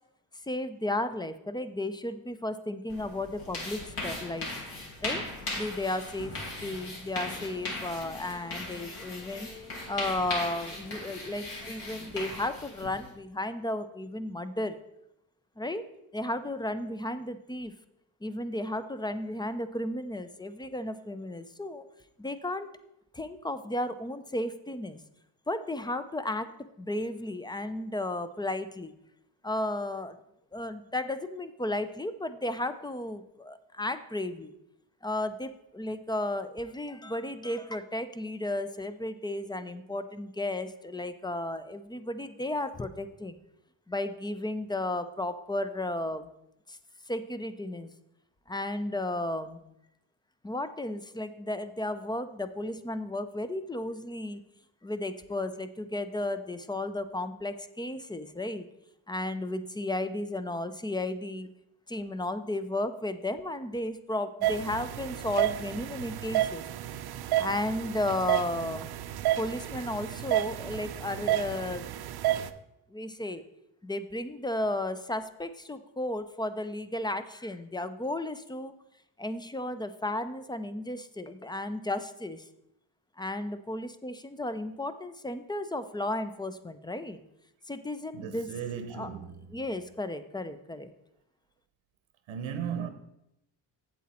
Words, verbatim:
save their life, correct? They should be first thinking about the public's li- life, right? Do they are safety, they are safe, uh, and they even uh, you- uh, like even they have to run behind the even murder, right? They have to run behind the thief, even they have to run behind the criminals, every kind of criminals. So they can't think of their own safetyness, but they have to act bravely and uh, politely. uh, uh, that doesn't mean politely, but they have to uh, act bravely. Uh, they like uh, everybody they protect leaders, celebrities, and important guests. Like uh, everybody they are protecting by giving the proper uh, securityness. And uh, what else, like the, their work, the policemen work very closely with experts, like together they solve the complex cases, right? And with cids and all, cid team and all, they work with them, and they prop they have been solved many many cases. And uh, policemen also, like are uh, we say, they bring the suspects to court for the legal action. Their goal is to ensure the fairness and injustice and justice. And police stations are important centers of law enforcement, right? Citizen That's this really uh, true. yes, correct, correct, correct. And you know,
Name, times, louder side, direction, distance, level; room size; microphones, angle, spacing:
voice 1, 0.5-4.5 5.0-5.2 5.6-9.5 9.9-14.8 15.6-15.8 16.1-17.7 18.2-21.8 22.2-22.7 23.1-25.0 25.5-26.5 26.8-28.9 29.4-30.2 30.5-34.5 35.0-43.4 43.9-46.3 46.7-46.8 47.1-47.9 48.5-49.6 50.4-54.4 54.8-58.6 59.1-61.5 61.9-66.7 67.4-68.9 69.4-71.9 72.9-73.4 73.8-78.8 79.2-82.4 83.2-87.2 87.7-88.5 88.9-89.1 89.5-90.9, left 1 dB, 10° left, 0.4 m, -34 dB
sound 1, 2.9-13.1, left 2 dB, 60° left, 3.7 m, -38 dB
sound 2, 64.4-72.5, right 13 dB, 55° right, 0.6 m, -31 dB
voice 2, 88.1-89.7 92.3-92.9, right 8 dB, 80° right, 0.9 m, -36 dB
8.0 x 7.5 x 4.2 m
cardioid pair, 95°, 48 cm